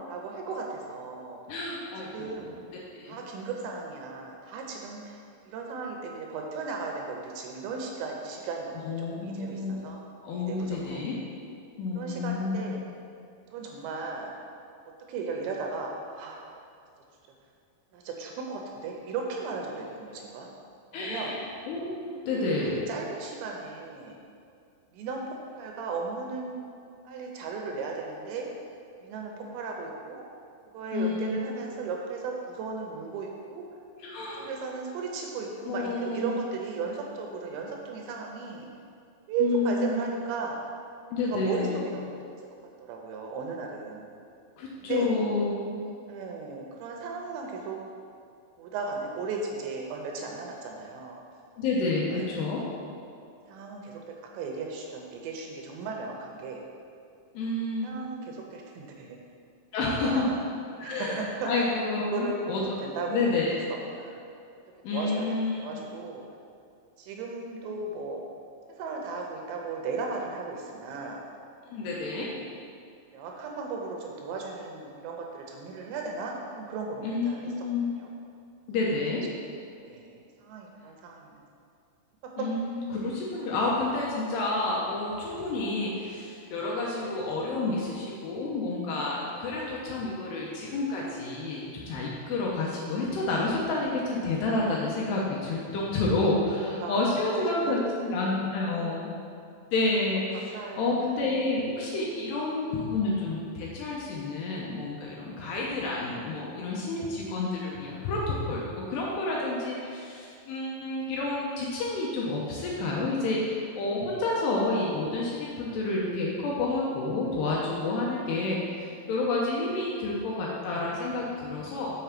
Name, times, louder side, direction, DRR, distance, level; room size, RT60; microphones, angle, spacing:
voice 1, 0.0-1.4 2.1-2.5 3.1-5.2 5.4-10.0 10.3-11.0 11.9-12.8 13.5-14.3 15.1-16.4 17.9-20.5 21.0-21.3 22.3-24.2 24.9-26.6 27.0-28.5 29.0-30.2 30.7-33.6 34.4-38.7 39.3-40.6 41.3-42.1 42.8-44.1 44.8-45.1 46.1-47.8 48.6-51.2 52.1-52.2 53.5-54.0 54.3-56.6 57.8-59.2 60.0-60.4 60.8-61.7 62.1-62.3 62.8-63.3 63.7-64.2 64.9-65.3 65.6-66.2 67.0-68.2 68.8-71.2 72.2-72.4 73.1-77.5 77.9-78.1 79.8-81.4 82.2-82.5 92.2-92.3 96.6-98.0 98.7-99.4 100.3-101.0 105.4-105.5 107.0-107.1, right 4 dB, 80° right, 0 dB, 2.9 m, -36 dB
voice 2, 1.5-2.6 3.0-3.2 8.8-9.8 10.2-11.2 11.8-12.6 20.9-21.4 21.7-22.8 30.9-31.4 34.0-34.5 35.6-36.3 39.4-39.9 41.1-41.8 44.6-45.9 51.6-52.6 57.3-57.9 59.7-60.2 60.8-62.6 63.1-63.6 64.8-65.6 71.7-72.3 77.0-77.9 78.7-79.2 82.4-99.1 99.7-121.9, left 3 dB, 75° left, -4 dB, 2.6 m, -29 dB
6.8 x 5.4 x 5.8 m, 2.4 s
omnidirectional pair, 5.5 m